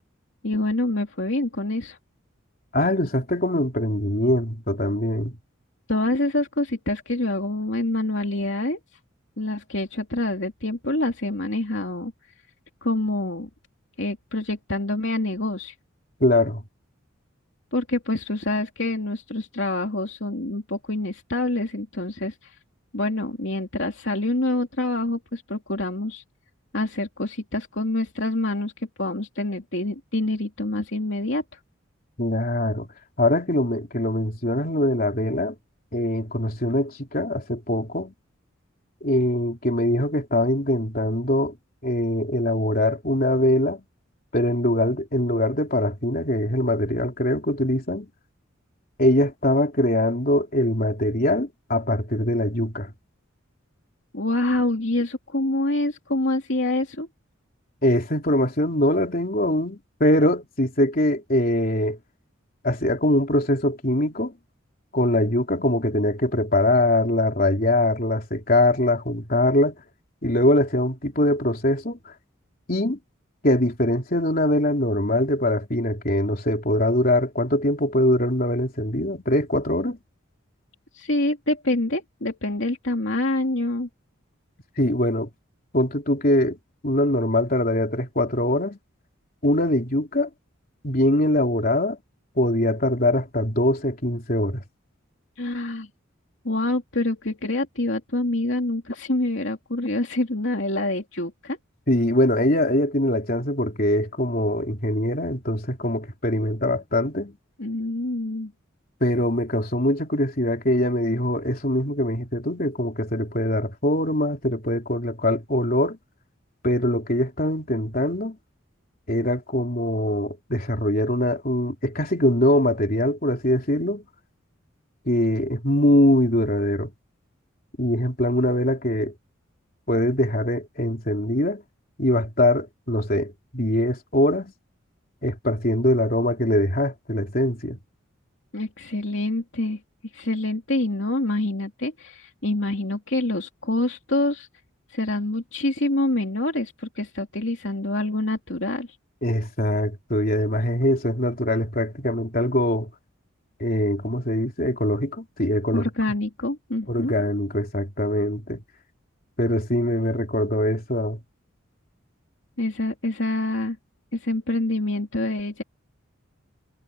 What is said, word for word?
Y bueno, me fue bien con eso. Ah, lo usaste como emprendimiento también. Todas esas cositas que yo hago en manualidades, las que he hecho a través de tiempo, las he manejado como eh, proyectándome a negocio. Claro, Porque pues tú sabes que nuestros trabajos son un poco inestables, entonces, bueno, mientras sale un nuevo trabajo, pues procuramos hacer cositas con nuestras manos que podamos tener di- dinerito más inmediato. claro. Ahora que lo, me- que lo mencionas, lo de la vela, eh, conocí a una chica hace poco eh, que me dijo que estaba intentando eh, elaborar una vela, pero en lugar de, en lugar de parafina, que es el material creo que utilizan, ella estaba creando el material a partir de la yuca. ¡Wow! ¿Y eso cómo es? ¿Cómo hacía eso? Esa información no la tengo aún, pero sí sé que eh, hacía como un proceso químico con la yuca, como que tenía que prepararla, rallarla, secarla, juntarla, y luego le hacía un tipo de proceso y que a diferencia de una vela normal de parafina, que no sé, podrá durar, ¿cuánto tiempo puede durar una vela encendida? ¿Tres, cuatro horas? Sí, depende, depende del tamaño. Sí, bueno, ponte tú que una normal tardaría tres, cuatro horas. Una de yuca bien elaborada podía tardar hasta doce a quince horas. ¡Wow! Pero qué creativa tu amiga, nunca se me hubiera ocurrido hacer una vela de yuca. Sí, bueno, ella, ella tiene la chance porque es como ingeniera, entonces como que experimenta bastante, Mm, pero me causó mucha curiosidad que ella me dijo eso mismo que me dijiste tú, que como que se le puede dar forma, se le puede colocar olor, pero lo que ella estaba intentando era como desarrollar una, un, es casi que un nuevo material, por así decirlo, que es muy duradero. Y es en plan una vela que puedes dejar e- encendida y va a estar, no sé, diez horas esparciendo el aroma que le dejaste, la esencia. excelente, excelente. Y no, imagínate, me imagino que los costos serán muchísimo menores porque está utilizando algo natural. Exacto, y además es eso, es natural, es prácticamente algo, eh, ¿cómo se dice? Ecológico. Sí, ecológico, Orgánico. Ujú. orgánico, exactamente. Pero sí, me, me recordó eso. Esa, esa, ese emprendimiento de ella.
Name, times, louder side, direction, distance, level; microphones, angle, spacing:
voice 1, 0.4-2.0 5.9-8.8 9.4-12.1 12.8-13.5 14.0-15.7 17.7-22.5 22.9-26.2 26.7-28.7 29.0-31.4 54.1-57.1 80.9-83.9 95.4-95.9 96.4-101.6 107.6-108.5 138.5-139.8 140.1-144.5 144.9-148.9 155.7-157.1 162.6-163.8 164.1-165.6, left 2 dB, 60° left, 3.0 m, -26 dB
voice 2, 2.7-5.3 16.2-16.6 32.2-32.9 33.2-35.5 35.9-38.1 39.0-41.6 41.8-43.8 44.3-48.1 49.0-52.9 57.8-62.0 62.6-64.3 64.9-69.8 70.2-72.1 72.7-73.0 73.4-80.0 84.8-85.3 85.7-86.6 86.8-88.8 89.4-90.3 90.8-92.0 92.4-94.6 101.9-107.3 109.0-116.0 116.6-118.4 119.1-124.0 125.1-126.9 127.8-129.1 129.9-131.6 132.0-134.5 135.2-137.8 149.2-152.9 153.6-155.9 156.9-158.6 159.4-161.2, left 1 dB, 45° left, 3.6 m, -22 dB
head